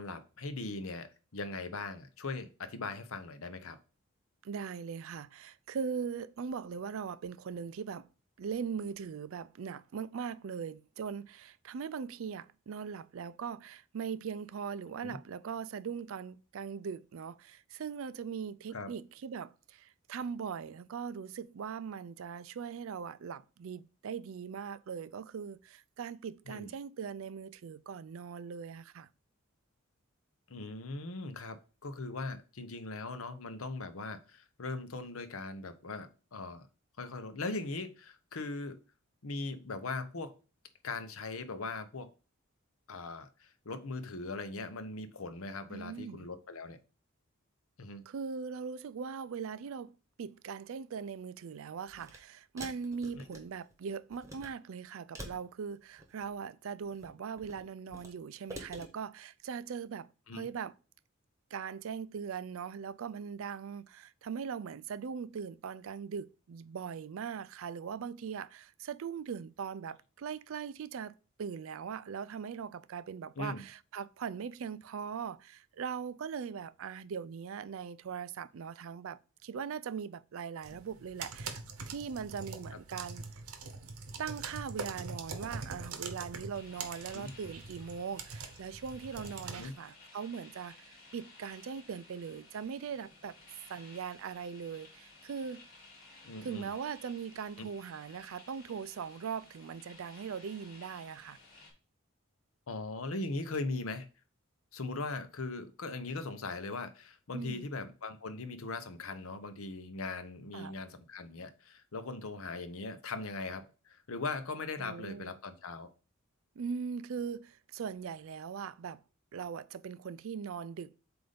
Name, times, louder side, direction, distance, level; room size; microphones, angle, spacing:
voice 1, 0.0-3.8 15.0-15.2 18.7-18.9 26.5-26.7 30.5-31.6 31.8-36.7 37.0-38.8 39.2-40.3 40.8-42.1 42.9-46.8 47.8-48.0 53.1-53.2 60.3-60.5 73.4-73.6 87.1-87.3 89.5-89.7 96.2-96.7 97.6-97.7 102.7-104.1 104.7-115.9, left 3 dB, 70° left, 0.8 m, -40 dB
voice 2, 4.4-8.1 8.4-29.1 45.7-46.3 48.1-49.9 50.2-60.7 61.5-81.6 81.9-83.2 84.2-93.4 93.7-95.6 96.4-101.4 107.3-107.7 110.5-110.8 114.8-115.3 116.6-119.0 119.3-121.0, right 6 dB, 65° right, 0.4 m, -40 dB
sound 1, 51.9-52.2 52.6-53.7 54.1-54.5 55.1-56.3 56.8-58.1 58.5-58.9, right 1 dB, 15° right, 1.1 m, -47 dB
sound 2, 80.6-89.7, right 4 dB, 80° right, 0.9 m, -43 dB
sound 3, 86.5-101.7, left 2 dB, 40° left, 3.1 m, -56 dB
7.8 x 2.6 x 5.1 m
head